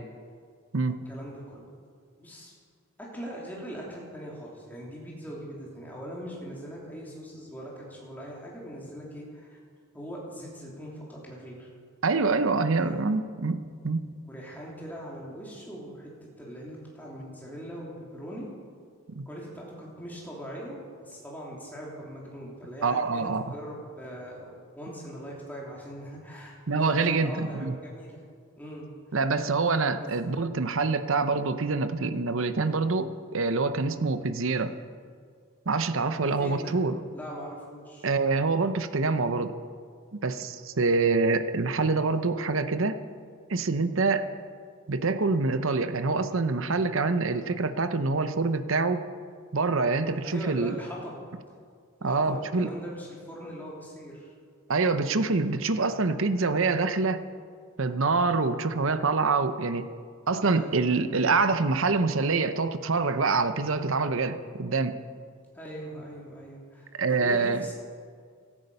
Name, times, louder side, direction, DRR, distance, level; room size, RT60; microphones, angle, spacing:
voice 1, 0.9-1.7 2.2-2.5 3.1-9.6 9.9-11.7 12.8-13.1 14.2-16.1 16.4-18.5 19.2-28.2 28.6-28.9 36.2-36.8 37.1-38.1 50.2-51.2 52.0-54.3 60.5-60.8 65.5-67.7, equal, 10° left, -4 dB, 3.2 m, -41 dB
voice 2, 12.0-14.1 19.1-19.3 22.8-23.4 26.7-27.8 29.1-34.7 35.7-37.0 38.0-39.6 40.1-43.0 43.5-44.3 44.9-49.1 49.5-50.8 52.0-52.7 54.7-57.2 57.8-59.9 60.3-65.0 67.0-67.7, right 3 dB, 65° right, 11 dB, 0.8 m, -26 dB
16.5 x 13.5 x 5.6 m, 2.1 s
head